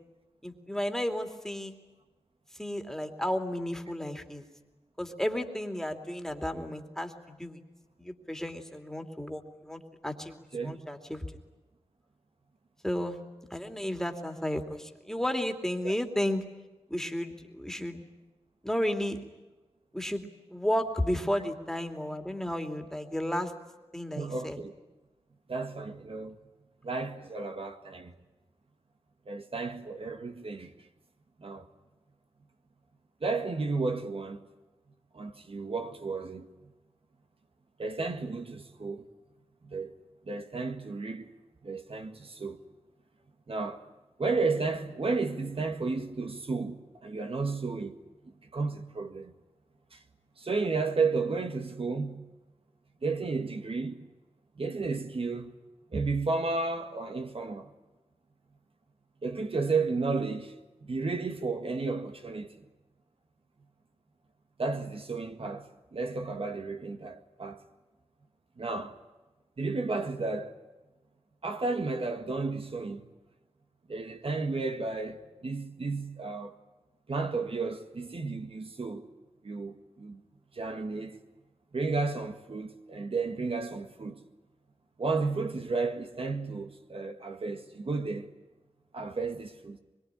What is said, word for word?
You, you might not even see see like how meaningful life is, because everything they are doing at that moment has to do with you pressuring yourself. You want to work, you want to achieve this, you want Okay. to achieve this. So I don't know if that answers your question. You, what do you think? Do you think we should we should not really we should work before the time, or I don't know how you like the last thing that you said. Okay, that's fine. You know, life is all about time. There is time for everything. Now, life won't give you what you want until you work towards it. There's time to go to school. There, there's time to reap. There's time to sow. Now, when there is time, when it is time for you to sow and you are not sowing, it becomes a problem. Sowing in the aspect of going to school, getting a degree, getting a skill, maybe formal or informal. Equip yourself in knowledge. Be ready for any opportunity. That is the sowing part. Let's talk about the reaping ta- part. Now, the reaping part is that after you might have done the sowing, there is a time whereby this this uh, plant of yours, the seed you, you sow, will, will germinate, bring out some fruit, and then bring out some fruit. Once the fruit is ripe, it's time to uh, harvest. You go there, harvest this fruit.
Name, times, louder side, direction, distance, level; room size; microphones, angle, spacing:
voice 1, 0.4-1.7 2.5-4.4 5.0-7.6 8.0-10.3 10.6-11.4 12.8-13.2 13.5-16.4 16.9-18.0 18.6-19.2 19.9-20.2 20.5-23.5 23.9-24.6, left 1 dB, 5° left, 2.8 m, -33 dB
voice 2, 24.2-24.7 25.5-26.4 26.8-28.1 29.2-30.7 31.4-31.7 33.2-34.4 35.1-36.5 37.8-39.1 39.6-39.9 40.3-41.3 41.6-42.6 43.5-43.8 44.2-48.0 48.5-49.3 49.9-50.0 50.4-52.2 53.0-54.0 54.5-55.6 55.9-57.7 59.2-60.5 60.8-62.5 64.6-67.6 68.6-69.0 69.6-70.6 71.4-73.1 73.9-76.5 77.1-79.1 79.4-80.2 80.5-81.2 81.7-84.2 85.0-88.3 88.9-89.8, right 3 dB, 60° right, 1.8 m, -33 dB
25.0 x 23.0 x 9.9 m
wide cardioid pair, 100°, 11 cm